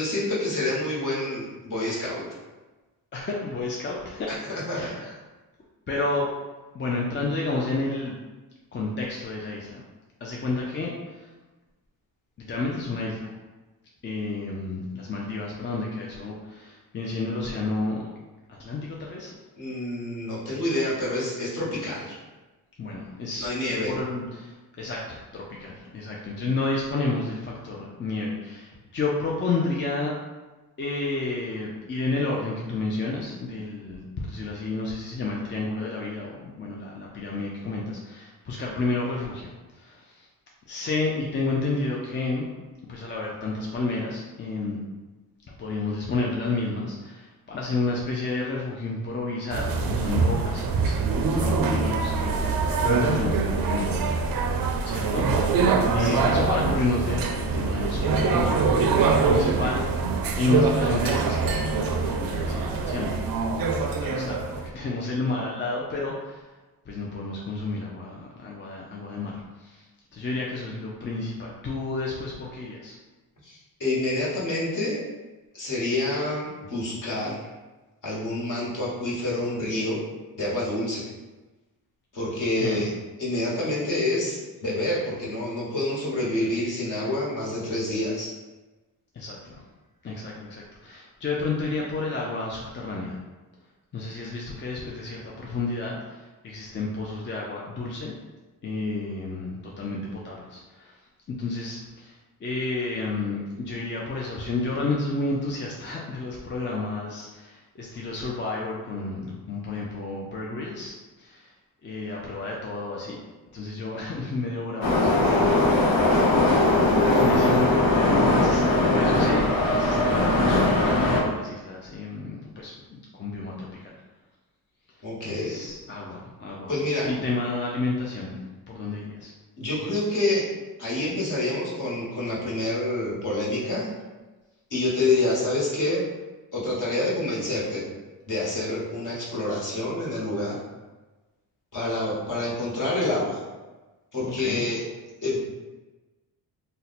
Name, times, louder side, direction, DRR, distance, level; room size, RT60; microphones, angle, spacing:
voice 1, 0.0-2.2 4.5-5.1 19.6-22.2 23.4-23.9 56.0-56.4 73.4-75.0 75.5-77.4 78.0-80.0 80.4-81.1 82.1-82.9 83.2-88.3 125.0-125.6 126.7-127.1 129.6-130.5 130.8-133.9 134.7-136.1 136.5-137.9 138.3-140.6 141.7-143.4 144.1-144.8 145.2-145.4, left 2 dB, 50° left, -6 dB, 1.3 m, -27 dB
voice 2, 3.1-4.3 4.7-5.0 5.9-6.3 6.7-8.2 8.7-9.8 10.2-11.3 12.4-13.3 14.0-18.1 18.5-19.3 22.8-23.5 23.8-30.2 30.8-40.3 40.7-42.4 42.9-44.8 45.5-54.5 54.8-55.3 55.9-59.9 60.4-63.1 64.0-66.6 66.9-72.9 82.5-82.9 89.1-89.6 90.0-93.2 93.9-98.2 98.6-101.0 101.4-111.5 111.8-113.2 113.5-116.8 117.2-123.9 124.9-126.7 127.0-129.3 144.4-144.6, left 3 dB, 30° left, -3 dB, 0.4 m, -31 dB
sound 1, 49.5-64.7, right 4 dB, 60° right, 0.5 m, -24 dB
Subway metro underground, 114.8-121.2, left 2 dB, 85° left, 0.9 m, -20 dB
2.6 x 2.1 x 4.0 m, 1.2 s
cardioid pair, 90°, 40 cm